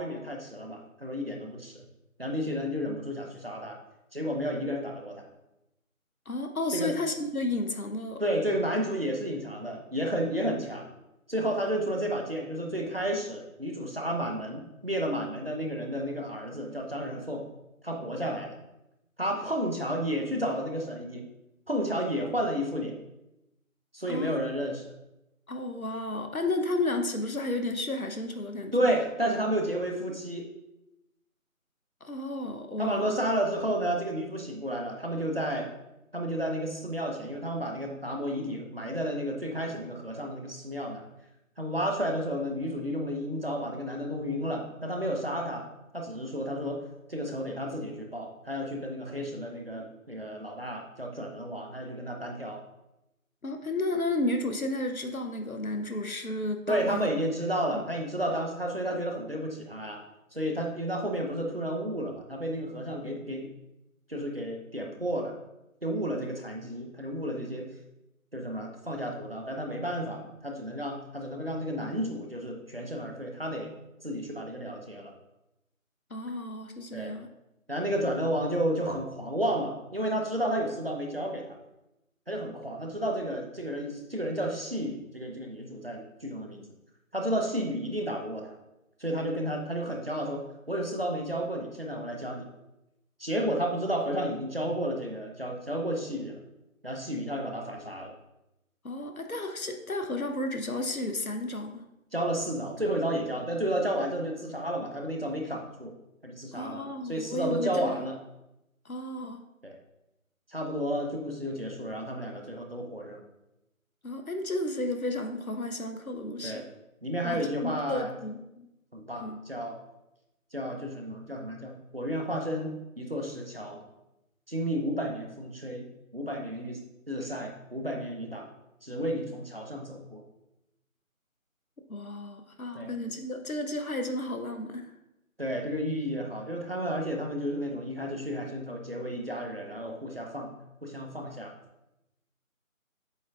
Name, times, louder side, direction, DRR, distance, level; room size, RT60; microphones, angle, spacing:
voice 1, 0.0-1.8 2.2-3.8 4.1-5.2 6.7-6.9 8.2-10.9 11.3-17.5 17.8-18.5 19.2-21.3 21.7-23.0 23.9-24.9 28.7-30.5 32.8-35.7 36.1-41.0 41.6-45.7 45.9-46.8 47.1-52.6 56.7-60.0 60.3-63.5 64.1-65.3 65.8-67.7 68.3-73.7 74.0-75.1 76.9-77.1 77.7-81.6 82.3-86.7 87.1-88.5 89.0-90.4 90.7-92.5 93.2-96.4 96.8-98.1 102.1-105.9 106.2-108.2 109.6-109.8 110.5-113.2 116.4-116.6 117.0-118.1 118.9-119.7 120.5-123.8 124.5-126.8 127.1-128.5 128.8-130.2 132.7-133.0 135.4-140.6 140.8-141.5, equal, 45° right, 1 dB, 0.9 m, -32 dB
voice 2, 6.3-8.2 24.1-24.4 25.5-28.8 32.0-33.2 53.4-57.1 57.7-57.8 76.1-77.3 98.8-101.8 106.5-107.9 108.8-109.4 114.0-116.6 117.2-118.7 119.2-119.4 131.9-134.9, left 2 dB, 85° left, 6 dB, 1.0 m, -32 dB
8.1 x 7.0 x 2.5 m, 0.90 s
figure-of-eight pair, 175°, 42 cm